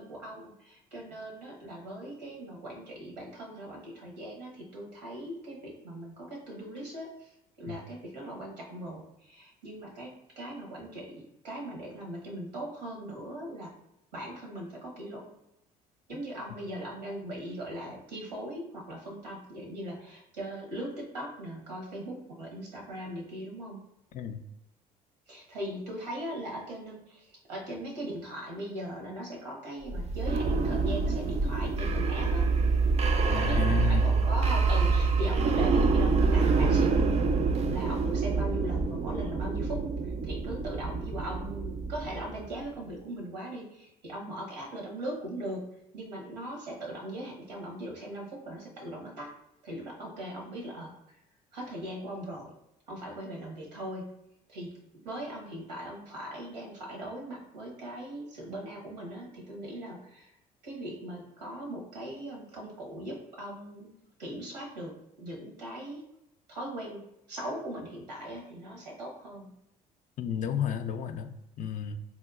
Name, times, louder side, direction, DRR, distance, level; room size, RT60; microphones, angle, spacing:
voice 1, 0.0-13.7 14.1-15.3 16.1-23.8 25.3-32.5 33.2-37.2 37.7-45.7 45.9-49.3 49.6-51.2 51.5-52.5 52.9-54.1 54.5-60.3 60.6-63.9 64.2-66.1 66.5-69.5, right 1 dB, 85° right, -1 dB, 1.0 m, -40 dB
voice 2, 24.1-24.4 33.3-34.2 70.2-72.0, left 8 dB, 40° left, 9 dB, 0.4 m, -32 dB
sound 1, 29.9-42.6, right 4 dB, 30° right, 0.4 m, -26 dB
3.6 x 2.2 x 2.4 m, 0.82 s
hypercardioid pair, 55°, 20 cm